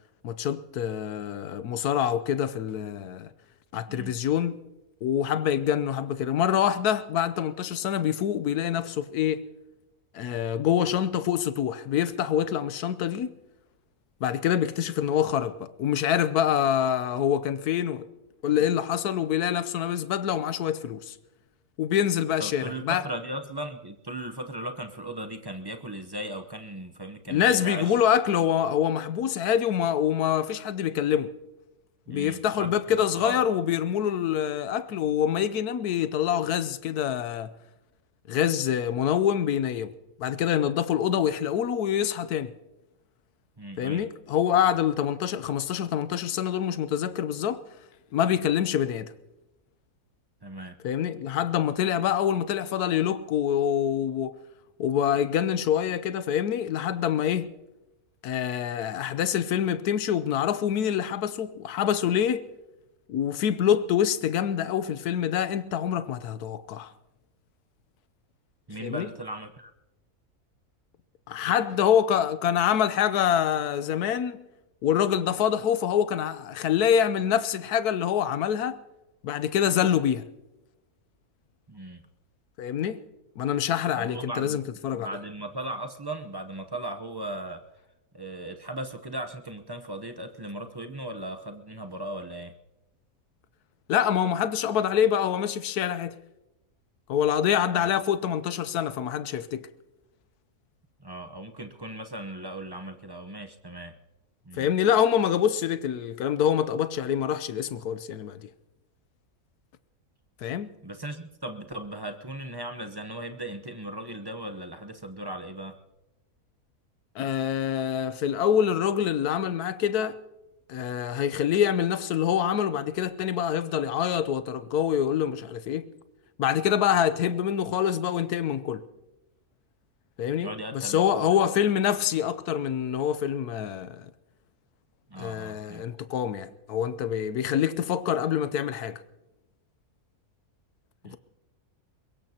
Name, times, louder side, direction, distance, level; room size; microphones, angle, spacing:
voice 1, 0.2-3.3 3.7-4.6 5.0-9.5 10.1-13.3 14.2-18.1 18.4-21.1 21.8-23.0 27.3-31.3 32.1-37.5 38.3-39.9 40.2-42.5 43.8-47.6 48.1-49.1 50.8-54.4 54.8-57.5 58.2-62.5 63.1-66.9 68.8-69.1 71.3-74.4 74.8-78.8 79.2-80.3 82.6-83.0 83.4-85.1 93.9-96.2 97.1-99.7 104.6-108.5 110.4-110.7 117.1-120.2 120.7-125.9 126.4-128.8 130.2-134.1 135.2-139.0 141.0-141.2, left 9 dB, 85° left, 1.3 m, -26 dB
voice 2, 22.4-28.0 32.1-33.4 43.6-44.1 50.4-50.8 68.7-69.7 81.7-82.0 84.0-84.6 84.9-87.6 88.1-92.5 97.7-97.9 101.0-104.0 104.4-104.7 110.8-115.8 130.3-131.1 135.1-135.8 141.0-141.2, right 1 dB, 20° right, 0.7 m, -37 dB
22.5 x 22.0 x 2.9 m
omnidirectional pair, 1.6 m